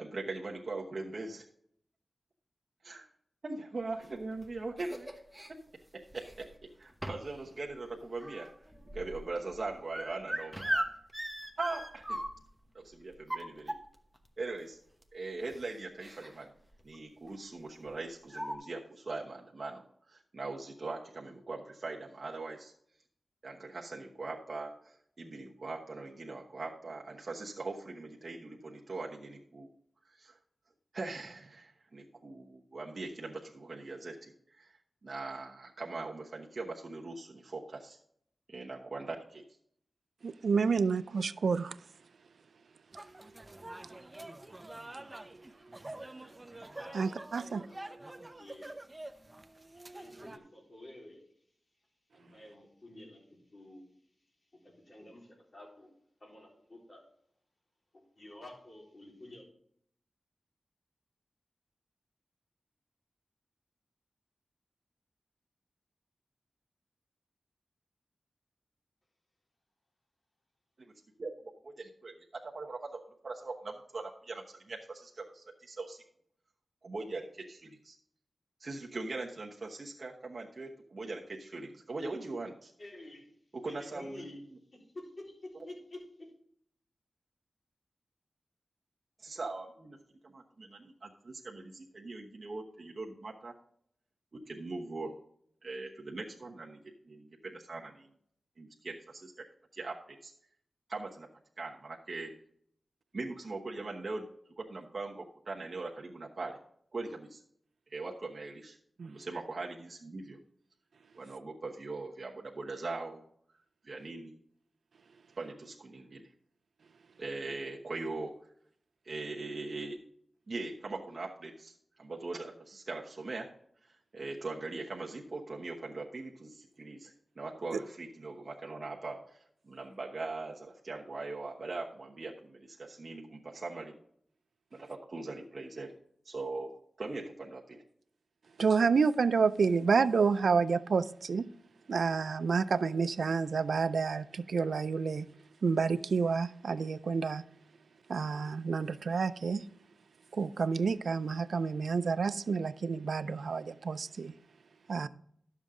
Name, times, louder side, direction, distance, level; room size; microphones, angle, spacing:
voice 1, 0.0-1.4 2.8-3.1 3.4-5.1 5.9-6.5 6.8-8.5 8.9-10.8 11.6-12.2 12.7-13.8 14.4-14.8 15.1-16.5 16.8-19.8 20.1-22.7 23.4-29.7 30.2-30.4 30.9-38.0 38.5-39.4 71.2-71.3 71.6-76.0 76.8-77.9 78.6-82.7 83.5-84.4 85.5-85.6 89.2-90.0 90.2-93.5 94.5-95.1 95.6-96.8 97.1-98.1 98.6-99.4 99.7-100.3 100.9-101.3 101.6-102.3 103.1-104.3 104.6-106.6 106.9-107.4 107.9-108.8 109.0-110.4 111.2-113.2 113.8-114.3 115.4-116.3 117.2-118.3 119.0-120.0 120.5-121.7 122.0-123.5 123.8-129.4 129.7-134.0 134.7-135.9 136.2-137.8, right 3 dB, 50° right, 1.0 m, -41 dB
sound 1, 4.0-5.5 6.1-6.6 7.0-7.4 7.7-12.6 13.1-14.2 15.0-15.1 15.4-15.6 16.0-16.5 16.7-17.0 17.9-18.0 18.3-18.6, right 1 dB, 5° right, 1.1 m, -38 dB
voice 2, 40.2-41.8 46.9-47.7 109.0-109.1 127.7-127.8 138.6-141.5 141.9-145.2 145.6-147.4 148.1-149.7 150.3-154.3 154.9-155.1, right 5 dB, 90° right, 0.4 m, -29 dB
sound 2, 42.9-50.4, right 2 dB, 25° right, 0.7 m, -47 dB
voice 3, 48.2-48.7 49.7-51.2 52.1-53.2 53.5-53.8 54.6-55.9 56.2-57.0 58.2-59.5 82.8-83.2 83.6-84.4 84.9-85.1 85.5-86.0, left 1 dB, 45° left, 4.0 m, -50 dB
11.5 x 7.2 x 3.7 m
wide cardioid pair, 95°, 0 cm